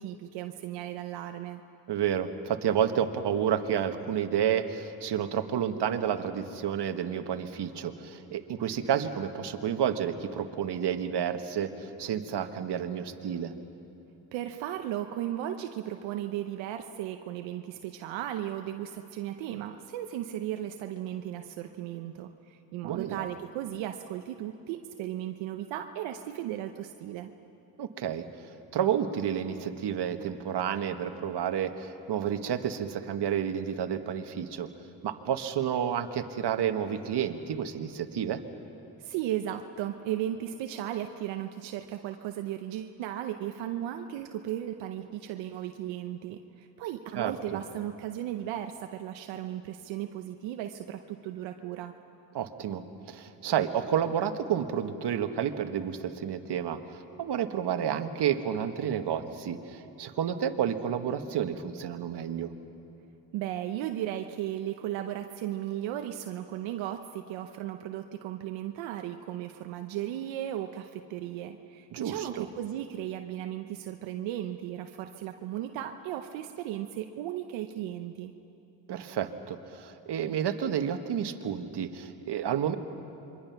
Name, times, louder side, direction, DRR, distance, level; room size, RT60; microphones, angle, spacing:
voice 1, 0.0-1.6 14.3-27.3 39.0-51.9 63.3-78.3, right 12 dB, 90° right, 6 dB, 0.9 m, -36 dB
voice 2, 1.9-13.5 22.8-23.3 27.8-28.2 28.7-34.7 35.0-38.4 47.1-47.6 52.3-62.5 71.9-72.5 78.9-82.8, right 9 dB, 65° right, 8 dB, 1.5 m, -30 dB
27.0 x 23.5 x 5.9 m, 3.0 s
supercardioid pair, 60°, 44 cm